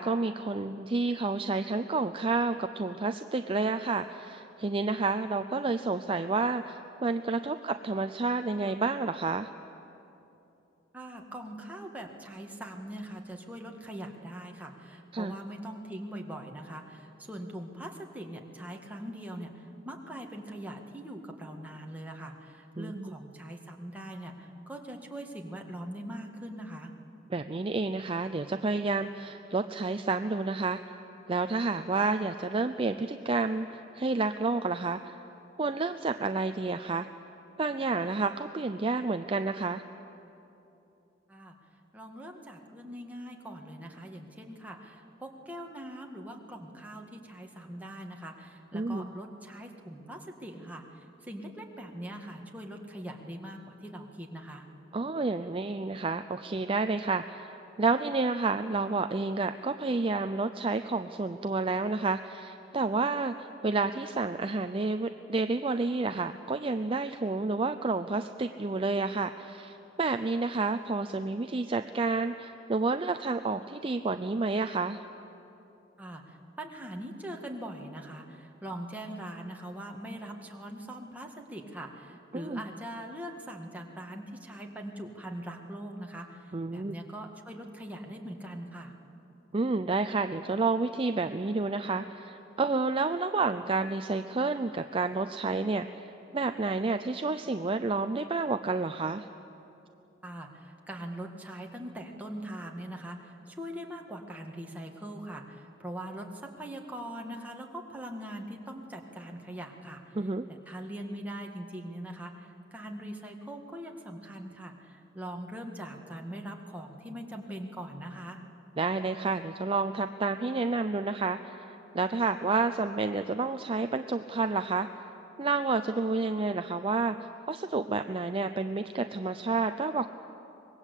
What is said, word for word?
ก็มีคนที่เขาใช้ทั้งกล่องข้าวกับถุงพลาสติกเลยอะค่ะทีนี้นะคะเราก็เลยสงสัยว่ามันกระทบกับธรรมชาติยังไงบ้างเหรอคะค่ะกล่องข้าวแบบใช้ซ้ำเนี่ยค่ะจะช่วยลดขยะได้ค่ะเพราะว่าค่ะไม่ต้องทิ้งบ่อยๆนะคะส่วนถุงพลาสติกเนี่ยใช้ครั้งเดียวเนี่ยมักกลายเป็นขยะที่อยู่กับเรานานเลยล่ะค่ะอืเรื่องขอมงใช้ซ้ำได้เนี่ยก็จะช่วยสิ่งแวดล้อมได้มากขึ้นนะคะ แบบนี้นี่เองนะคะเดี๋ยวจะพยายามลดใช้ซ้ำดูนะคะแล้วถ้าหากว่าอยากจะเริ่มเปลี่ยนพฤติกรรมให้รักโลกล่ะคะควรเริ่มจากอะไรดีอะคะบางอย่างนะคะก็เปลี่ยนยากเหมือนกันนะคะค่ะลองเริ่มจากเรื่องง่ายๆก่อนเลยนะคะอย่างเช่นค่ะพกแก้วน้ำหรือว่ากล่องข้าวที่ใช้ซ้ำได้นะคะอืแล้วก็มลดใช้ถุงพลาสติกค่ะสิ่งเล็กๆแบบเนี้ยค่ะช่วยลดขยะได้มากกว่าที่เราคิดนะคะ อ๋ออย่างนั้นนี่เองนะคะโอเคได้เลยค่ะแล้วทีเนี้ยค่ะเราอะเองอะก็พยายามลดใช้ของส่วนตัวแล้วนะคะแต่ว่าเวลาที่สั่งอาหารเดลิเวเดลิเวอรี่อะค่ะก็ยังได้ถุงหรือว่ากล่องพลาสติกอยู่เลยอะค่ะแบบนี้นะคะพอจะมีวิธีจัดการหรือว่าเลือกทางออกที่ดีกว่านี้ไหมอะคะค่ะปัญหานี้เจอกันบ่อยนะคะลองแจ้งร้านนะคะว่าไม่รับช้อนซ่อมพลาสติกค่ะหรืออืมอาจจะเลือกสั่งจากร้านที่ใช้บรรจุภัณฑ์รักโลกนะคะอืแบบเนี้ยม ก็ช่วยลดขยะได้เหมือนกันค่ะ อืมได้ค่ะเดี๋ยวจะลองวิธีแบบนี้ดูนะคะเออแล้วระหว่างการรีไซเคิลกับการลดใช้เนี่ยแบบไหนเนี่ยที่ช่วยสิ่งแวดล้อมได้มากกว่ากันเหรอคะค่ะการลดใช้ตั้งแต่ต้นทางเนี่ยนะคะช่วยได้มากกว่าการรีไซเคิลค่ะเพราะว่าลดทรัพยากรนะคะแล้วก็พลังงานที่ต้องจัดการขยะค่ะอือฮึแต่ถ้าเลี่ยงไม่ได้จริงๆเนี่ยนะคะการรีไซเคิลก็ยังสำคัญค่ะลองเริ่มจากการไม่รับของที่ไม่จำเป็นก่อนนะคะ ได้เลยค่ะเดี๋ยวจะลองทำตามที่แนะนำดูนะคะแล้วถ้าหากว่าจำเป็นอยากจะต้องใช้บรรจุภัณฑ์ล่ะคะเราอ่ะจะดูยังไงล่ะคะว่าวัสดุแบบไหนเนี่ยเป็นมิตรกับธรรมชาติมากกว่า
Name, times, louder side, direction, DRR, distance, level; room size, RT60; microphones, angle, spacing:
voice 1, 0.0-9.5 15.1-15.3 22.8-23.1 27.3-31.0 31.3-35.2 35.6-37.1 37.6-39.8 48.7-49.1 54.9-75.0 82.3-82.6 86.5-87.0 89.5-99.3 110.1-110.5 118.8-125.0 125.4-130.1, right 3 dB, 30° right, 9 dB, 0.5 m, -30 dB
voice 2, 10.9-26.9 41.3-41.6 41.9-54.7 76.0-88.9 100.2-110.2 110.5-118.4, right 1 dB, 10° right, 1 dB, 1.8 m, -42 dB
24.5 x 20.5 x 8.2 m, 2.9 s
head